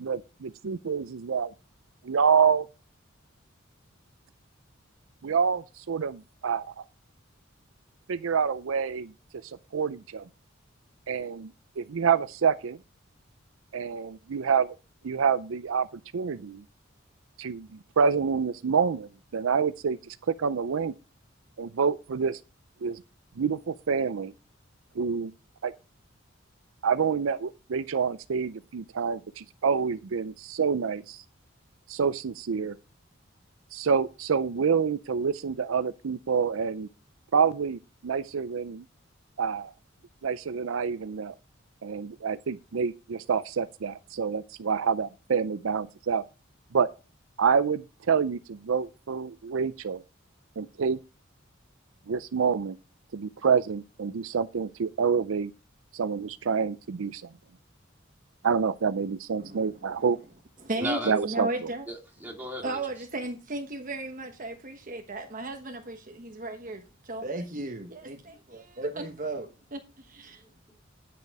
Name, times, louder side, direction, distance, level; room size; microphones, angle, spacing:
voice 1, 0.0-1.5 2.0-2.7 5.2-6.8 8.1-9.1 9.4-10.2 11.1-12.8 13.7-14.8 15.0-15.9 16.1-16.6 17.4-20.9 21.6-22.4 22.8-23.0 23.4-24.3 25.0-25.3 25.6-25.7 26.8-31.2 31.9-32.7 33.7-36.9 37.3-38.8 39.4-39.7 40.2-41.3 41.8-46.2 46.7-46.9 47.4-50.0 50.6-51.0 52.1-52.8 53.1-55.5 55.9-57.2 58.4-60.2 61.1-61.5, right 6 dB, 80° right, 0.5 m, -27 dB
voice 2, 59.4-60.0 60.6-61.9 62.6-70.4, right 2 dB, 40° right, 1.2 m, -35 dB
voice 3, 60.6-61.1 61.9-62.8 70.3-70.8, equal, 10° right, 2.9 m, -36 dB
10.0 x 6.8 x 4.8 m
head